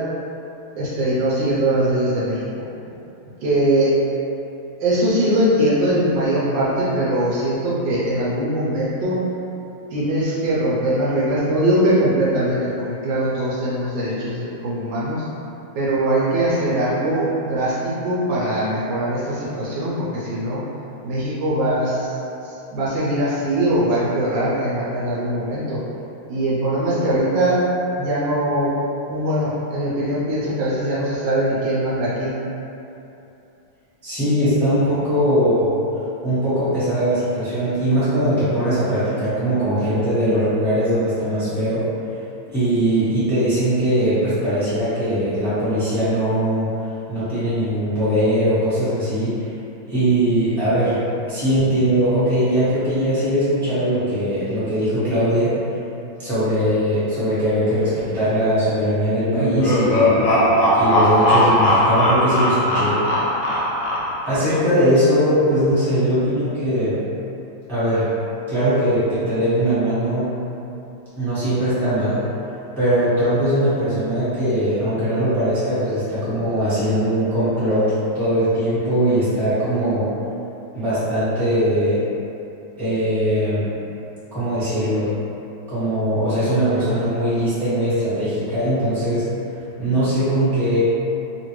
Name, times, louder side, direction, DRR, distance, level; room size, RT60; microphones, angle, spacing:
voice 1, 0.8-2.7 3.4-3.9 4.8-9.2 9.9-15.2 15.8-20.6 21.0-22.2 22.4-25.8 26.3-27.6 28.0-28.7 29.1-32.4, right 1 dB, 75° right, -8 dB, 1.2 m, -21 dB
voice 2, 34.0-35.8 36.2-41.9 42.5-46.7 47.1-49.5 49.8-55.6 56.2-60.1 60.7-63.0 64.2-67.0 67.7-68.1 68.5-70.3 71.2-72.2 72.8-80.1 80.7-82.0 82.8-83.7 84.3-85.1 85.7-89.2 89.5-90.8, equal, ahead, -15 dB, 0.8 m, -20 dB
sound 1, 59.3-64.4, left 1 dB, 75° left, 1.3 m, -18 dB
3.2 x 2.5 x 3.0 m, 2.8 s
omnidirectional pair, 2.2 m